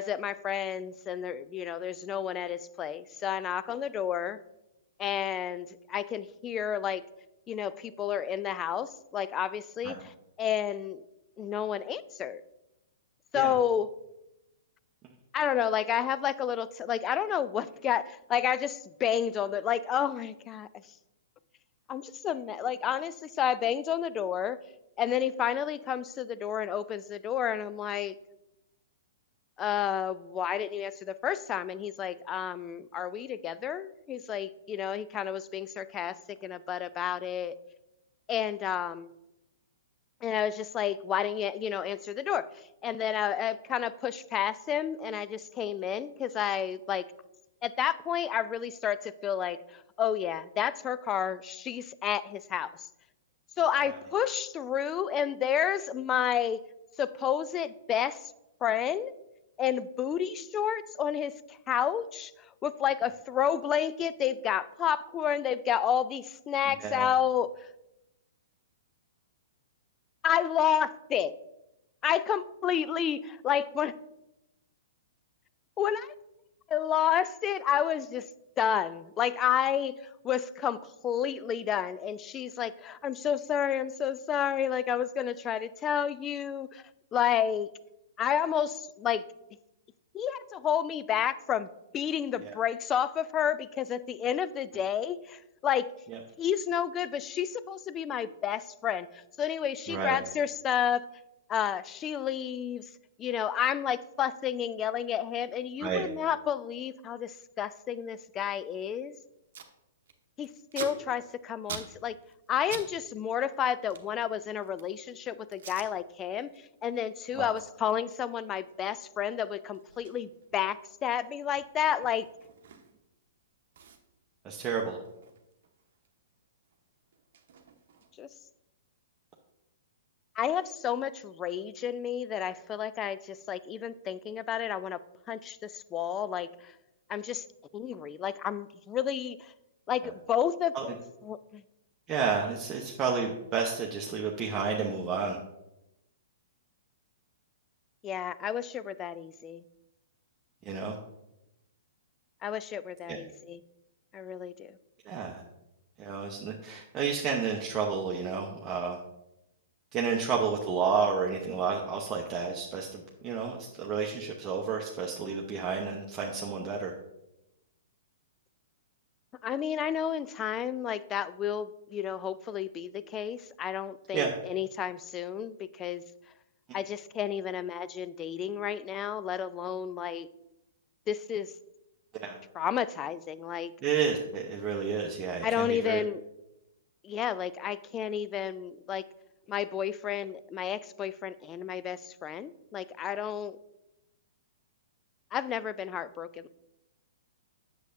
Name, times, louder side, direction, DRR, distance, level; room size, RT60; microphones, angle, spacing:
voice 1, 0.0-4.4 5.0-7.0 7.5-11.0 11.4-12.4 13.3-13.9 15.3-20.7 21.9-24.6 25.0-28.2 29.6-37.6 38.3-39.1 40.2-47.1 47.6-52.9 53.6-56.7 57.0-58.3 58.6-59.1 59.6-67.7 70.2-71.3 72.0-74.0 75.8-76.1 76.7-86.8 87.1-87.7 88.2-89.3 90.1-95.9 96.4-101.1 101.5-102.8 103.2-109.2 110.4-112.2 112.5-122.3 128.2-128.3 130.4-135.0 135.3-136.7 137.1-137.5 137.7-139.5 139.9-141.0 141.2-141.6 148.0-149.6 152.4-153.6 154.1-154.8 169.4-176.0 176.7-180.3 181.1-181.5 182.6-183.7 185.4-186.2 187.0-189.0 189.5-193.6 195.3-196.5, left 9 dB, 25° left, 16 dB, 0.3 m, -31 dB
Packing tape duct tape, 109.0-109.1 109.3-109.7 110.0-112.9 113.1-115.0 115.5-115.9 116.3-116.6 116.9-123.1 123.4-123.5 123.7-126.1 126.4-128.4, right 7 dB, 60° right, 0.9 m, -46 dB
voice 2, 124.4-125.0 140.7-140.9 142.1-145.4 150.6-151.0 153.1-153.2 155.0-155.4 156.0-159.0 159.9-166.9 174.1-174.3 182.2-182.4 183.8-186.0, right 6 dB, 25° right, -1 dB, 0.8 m, -31 dB
8.1 x 6.8 x 2.6 m, 0.90 s
hypercardioid pair, 120°, 0 cm